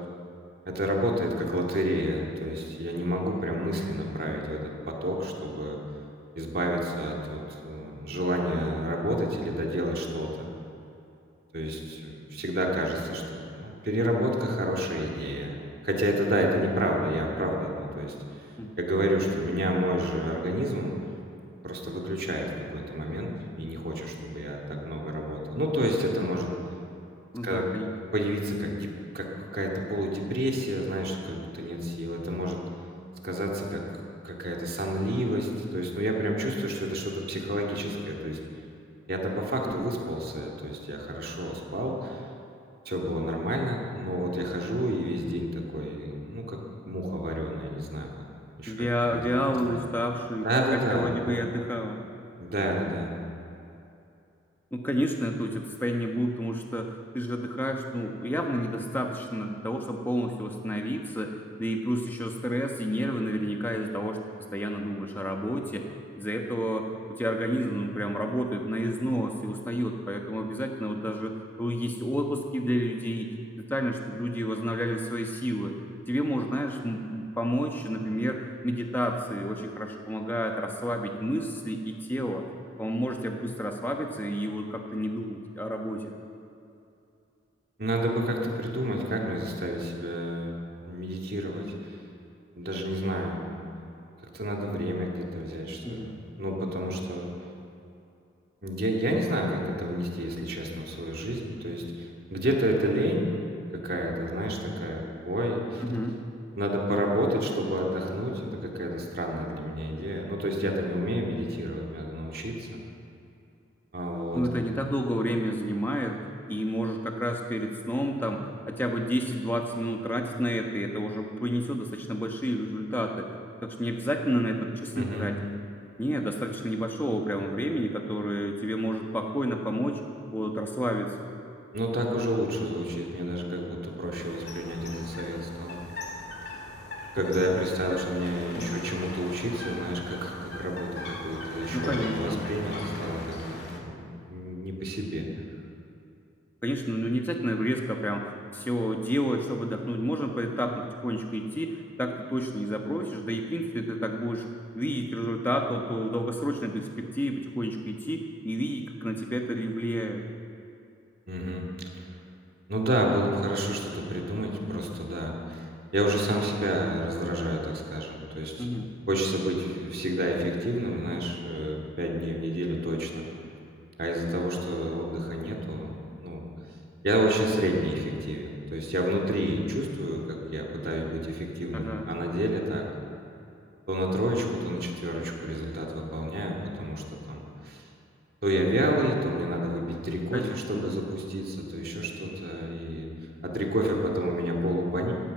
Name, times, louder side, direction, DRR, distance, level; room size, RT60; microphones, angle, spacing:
voice 1, 0.7-4.6 4.9-5.8 6.4-10.5 11.5-15.6 15.8-18.1 18.8-20.9 21.6-23.3 23.6-26.5 27.4-27.7 28.1-28.9 29.1-29.3 29.5-32.6 33.2-38.4 39.1-42.2 42.9-46.6 46.9-48.1 48.6-49.3 49.7-49.8 50.4-51.4 52.4-53.1 87.8-92.0 92.6-93.4 94.3-97.3 98.6-103.3 103.7-105.8 106.6-112.7 113.9-114.4 125.0-125.3 131.7-135.8 137.1-145.3 161.3-161.7 161.9-162.1 162.7-168.7 169.1-173.3 174.0-176.5 177.0-182.8 183.9-187.8 188.4-193.1 193.4-195.1, equal, 50° right, 0 dB, 2.1 m, -30 dB
voice 2, 27.3-27.9 39.7-39.9 48.7-50.5 50.7-52.0 54.7-61.3 61.6-64.2 64.5-65.8 66.2-73.3 73.7-75.8 76.1-82.4 82.8-86.2 95.8-96.1 103.1-103.3 105.8-106.2 114.3-116.2 116.5-123.3 123.6-125.3 126.0-130.0 130.3-131.1 138.5-138.8 141.7-142.7 146.6-154.4 154.7-160.2 168.6-168.9 181.7-182.1 190.3-191.0, equal, 10° left, 2 dB, 1.2 m, -30 dB
sound 1, 134.1-143.8, left 2 dB, 55° left, 2.4 m, -39 dB
15.5 x 10.0 x 7.8 m, 2.6 s
head